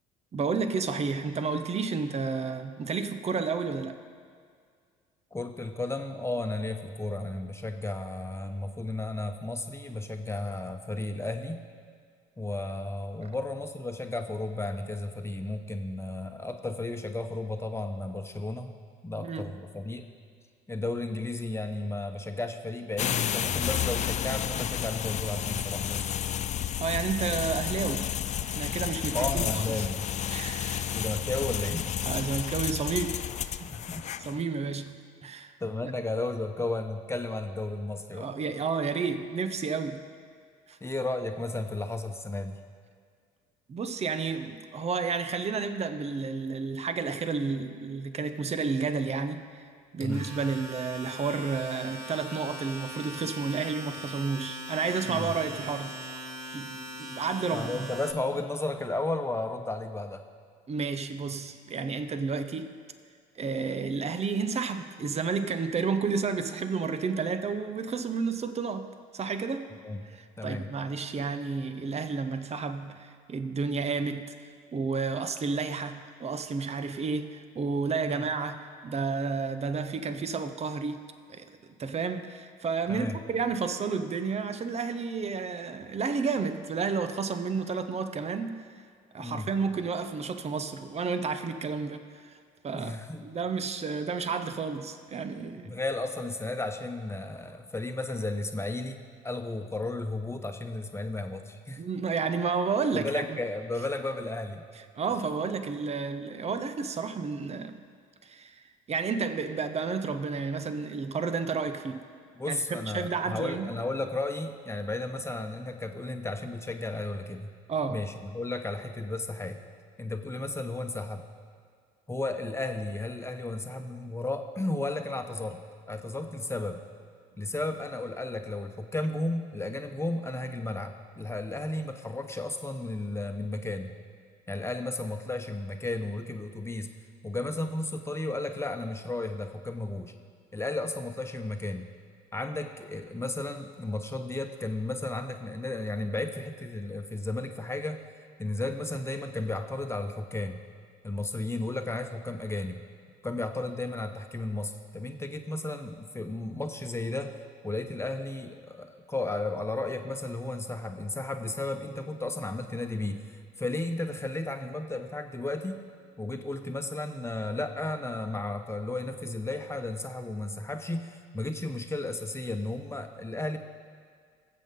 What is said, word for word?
بقول لك ايه صحيح، انت ما قلتليش انت انت ليك في الكوره الاول ولا لا؟ كرة القدم، اه انا ليا في الكورة. انا بشجع. المفروض ان انا في مصري بشجع فريق الاهلي و... وبره مصر بشجع في اوروبا، يعني كذا فريق. ممكن آه، اكتر فريق بشجعه في اوروبا طبعا برشلونة، ده اكتر امم فريق. الدوري الانجليزي يعني ما بشجعش فريق بعينه، انت ممكن، بس لو شجعت ممكن اشجع ليفربول عشان صلاح بس. اه يعني انت اهلاوي؟ احنا كده مش اه متفقين انا خالص. اهلاوي. زملكاوي ولا ايه؟ آه، زملكاوي صميم. صميم يا باشا. طب بما انك اهلاوي زملكاوي نتكلم عن الدوري المصري اه بقى. يا اه يا ريت، نفسي قوي. ايه رأيك مثلا في اللي حصل السنة دي؟ بص يعني، هو يعني خلينا نبدا بالحاجه الاخيره اللي كانت مثيره للجدل يعني. بالنسبه لل- لحوار الثلاث نقط اللي المفروض يتخصموا من الاهلي وما اتخصموش، انا عايز اسمع بقى رايك في الحوار ده. عدل يعني ربنا. انت بسمع وجهة نظرك الاول وارد عليك بعدها. ماشي، بص يعني انت دلوقتي آه الاهلي انسحب، الزمالك كان تقريبا كل سنه بيتسحب له مرتين ثلاثه وبيتخصم منه الست نقط، صح كده؟ تمام طيب تمام. معلش، يعني الاهلي لما اتسحب الدنيا قامت، واصل اللائحه واصل مش عارف ايه، ولا يا جماعه ده ده ده في كان في سبب قهري، انت فاهم؟ فمن الاخر تمام. يعني فصلوا الدنيا عشان الاهلي، آه، الاهلي جامد، الاهلي لو اتخصم منه ثلاث نقط كمان حرفيا مم. ممكن يوقف النشاط في مصر، وانا وانت عارفين الكلام ده. فده مش ده مش عدل خالص يعني. تخيل اصلا السنه دي عشان آه، فريق مثلا زي الاسماعيلي الغوا قرار الهبوط عشان الاسماعيلي ما يهبطش. ما- يعني ما بقول ما لك بالك يعني. ما بالك بقى بالاهلي. اه فبقول لك ال- ال- هو الاهلي الصراحه من، يعني انت ب- ب- بامانه ربنا، يعني مثلا القرار ده انت رايك فيه؟ يعني بص شايف شايف ده انا عدل ولا هقول انا لا؟ هقول لك رايي، يعني بعيدا مثلا عن انك هتقول لي انت عشان بتشجع الاهلي ولا كده. ماشي، اه. هقول لك على حته بس حاجه. انت بتقول لي مثلا اللي هو انسحب. هو الاهلي هل الاهلي هو انسحب من المباراه هو قال لك انا اعتذرت اعتذرت لسبب. لسبب انا اقول قال لك لو الحكام جم الاجانب جم انا هاجي الملعب. اله- الاهلي ما اتحركش اصلا من ال- من مكانه. يعني الاهلي مثلا ما طلعش من مكانه وركب الاتوبيس وجا مثلا في نص الطريق وقال لك لا انا مش رايح، ده الحكام ما جوش. الاهلي اصلا ما طلعش من مكانه. عندك مثلا الماتشات ديت كان مثلا عندك ن- يعني بعيب في حته ال- في الزمالك في حاجه. ان الزمالك مثلا دايما كان بيعترض على الحكام المصريين ويقول لك انا عايز حكام اجانب. وكان بيعترض دايما على التحكيم المصري. طب انت جيت مثلا في ماتش زي ده ولقيت الاهلي قا- على رايك مثلا اللي هو انسحب انسحب لسبب انت كنت اصلا عمال تنادي بيه. فليه انت تخليت عن المبدأ بتاعك دلوقتي وجيت قلت مثلا آه، لا انا مع اللي هو ينفذ اللائحه ده انسحب وما انسحبش. ما جيتش المشكله الاساسيه ان هم الاهلي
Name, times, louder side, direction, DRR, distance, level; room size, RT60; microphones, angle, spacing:
voice 1, 0.3-4.0 19.2-19.5 26.8-28.1 28.4-29.9 30.3-30.9 32.0-33.7 34.2-35.5 38.1-40.0 40.7-40.8 43.7-49.5 49.9-56.0 56.5-57.9 60.7-62.7 63.3-68.9 69.1-69.7 70.0-74.3 74.7-81.0 81.3-81.5 81.8-88.5 89.1-92.3 92.6-93.0 93.2-95.8 101.8-103.2 104.7-107.8 108.2-108.6 108.9-112.1 112.5-113.7 117.7-118.1, right 5 dB, 35° right, 10 dB, 1.0 m, -31 dB
voice 2, 5.3-11.7 12.4-18.8 19.0-20.0 20.7-26.2 29.1-30.1 30.9-31.9 33.7-34.1 34.6-34.8 35.6-38.3 40.8-42.6 50.0-50.3 55.0-55.3 57.5-60.2 69.8-70.0 70.4-70.7 78.1-78.3 82.9-83.2 89.2-89.5 92.7-93.2 95.6-101.8 102.9-104.6 112.3-117.5 117.9-119.6 120.0-121.2 122.1-125.6 125.9-126.8 127.4-134.0 134.5-136.9 137.2-140.1 140.5-141.9 142.3-148.0 148.4-150.6 151.0-152.8 153.2-165.8 166.2-173.6, left 2 dB, 15° left, 6 dB, 1.2 m, -34 dB
sound 1, 23.0-34.4, left 10 dB, 40° left, 0.4 m, -31 dB
Domestic sounds home sounds, 50.0-58.1, equal, 15° right, 2.5 m, -41 dB
22.0 x 7.6 x 3.8 m, 2.1 s
hypercardioid pair, 60°, 18 cm